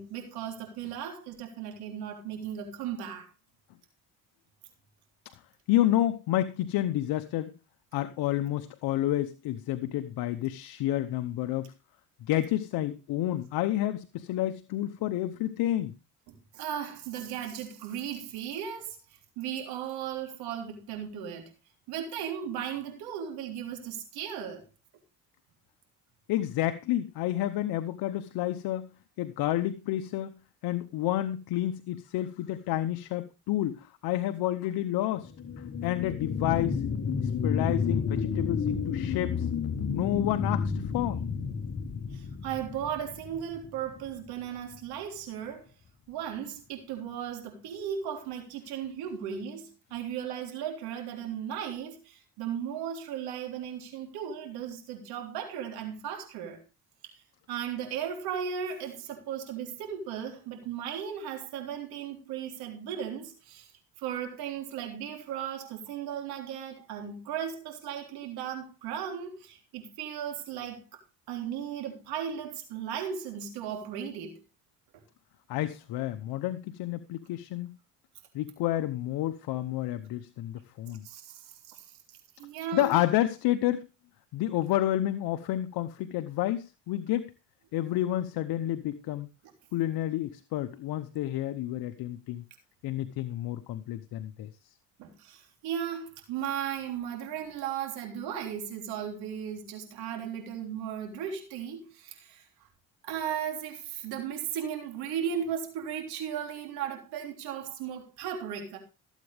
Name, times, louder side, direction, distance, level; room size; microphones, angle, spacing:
voice 1, 0.0-3.3 16.3-21.5 21.9-24.7 42.1-45.7 46.1-56.6 57.0-57.1 57.5-63.7 64.0-71.0 71.3-74.4 81.0-81.9 82.4-82.9 95.0-102.4 103.0-108.8, right 8 dB, 85° right, 3.5 m, -36 dB
voice 2, 5.7-7.5 7.9-11.7 12.3-15.9 26.3-28.9 29.2-30.3 30.6-35.3 35.8-36.8 37.2-39.5 39.9-41.2 75.5-77.7 78.3-81.0 82.7-83.9 84.3-87.3 87.7-89.3 89.7-92.4 92.8-94.5, left 13 dB, 75° left, 0.9 m, -30 dB
sound 1, 35.2-44.3 44.7-44.8, left 6 dB, 40° left, 1.6 m, -31 dB
16.0 x 8.4 x 3.4 m
supercardioid pair, 80°, 37 cm